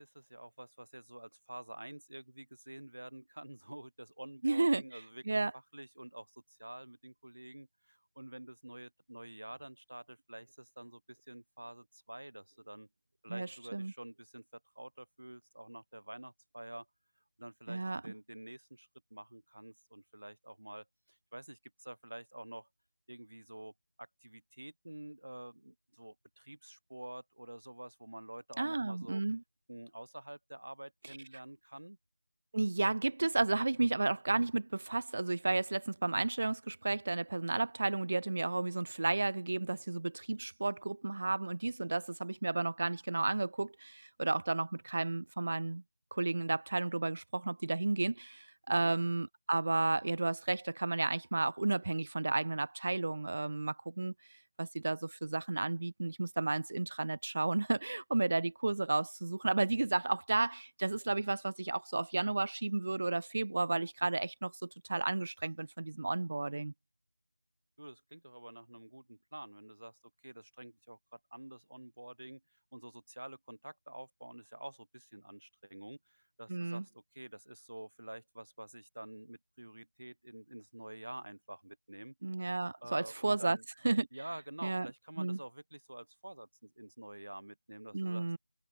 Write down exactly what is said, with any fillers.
ist das ja auch was, was ja so als Phase eins irgendwie gesehen werden kann, so das Onboarding, also wirklich Ja. fachlich und auch sozial mit den Kollegen. Und wenn das neue neue Jahr dann startet, vielleicht ist das dann so bisschen Phase zwei, dass du dann Ja, vielleicht sogar dich stimmt. schon 'n bisschen vertrauter fühlst, auch nach der Weihnachtsfeier und dann vielleicht so Ja. den den nächsten Schritt machen kannst und vielleicht auch mal ich weiß nicht, gibt's da vielleicht auch noch irgendwie so Aktivitäten, ähm, so Betriebssport oder so was, wo man Leute auch noch Ah, mal so, mhm. hm, außerhalb der Arbeit kennenlernen kann? Ja, gibt es. Also, habe ich mich aber auch gar nicht mit befasst. Also, ich war jetzt letztens beim Einstellungsgespräch da in der Personalabteilung und die hatte mir auch irgendwie so 'n Flyer gegeben, dass sie so Betriebssportgruppen haben und dies und das. Das habe ich mir aber noch gar nicht genau angeguckt oder auch da noch mit keinem von meinen Kollegen in der Abteilung drüber gesprochen, ob die da hingehen. Mhm. Ähm, aber ja, du hast recht, da kann man ja eigentlich mal auch unabhängig von der eigenen Abteilung, ähm, mal gucken, was sie da so für Sachen anbieten. Ich muss da mal ins Intranet schauen, um mir da die Kurse rauszusuchen. Aber wie gesagt, auch da das ist, glaube ich, was, was ich auch so auf Januar schieben würde oder Februar, weil ich grade echt noch so total angestrengt bin von diesem Onboarding. Du, das klingt doch aber nach 'nem guten Plan, wenn du sagst: „Okay, das strengt dich auch grad an, das Onboarding.“ Und so soziale Kontakte aufbauen ist ja auch so bisschen Anstrengung, dass du Mhm. sagst: „Okay, das ist so vielleicht was, was ich dann mit Priorität in ins neue Jahr einfach mitnehme.“ Ja, so Äh, als und dann Vorsatz. ja, genau, Ja, vielleicht kann man das mhm. auch wirklich so als Vorsatz ins ins neue Jahr mitnehmen, dass du sagst Mhm.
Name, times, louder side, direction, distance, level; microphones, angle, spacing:
voice 1, 0.0-5.2 5.5-12.9 13.2-16.9 17.4-22.7 23.1-23.7 24.0-29.2 29.7-32.0 48.7-48.9 67.8-72.4 72.7-82.1 82.8-83.7 84.1-88.3, right 1 dB, 80° right, 1.9 m, -49 dB
voice 2, 4.4-4.8 5.3-5.5 13.3-13.9 17.7-18.1 28.6-29.4 32.5-45.8 46.1-54.1 54.6-66.7 76.5-76.8 82.2-83.6 83.8-84.1 84.6-84.9 85.2-85.4 87.9-88.4, right 2 dB, 50° right, 0.4 m, -32 dB
figure-of-eight pair, 170°, 0 cm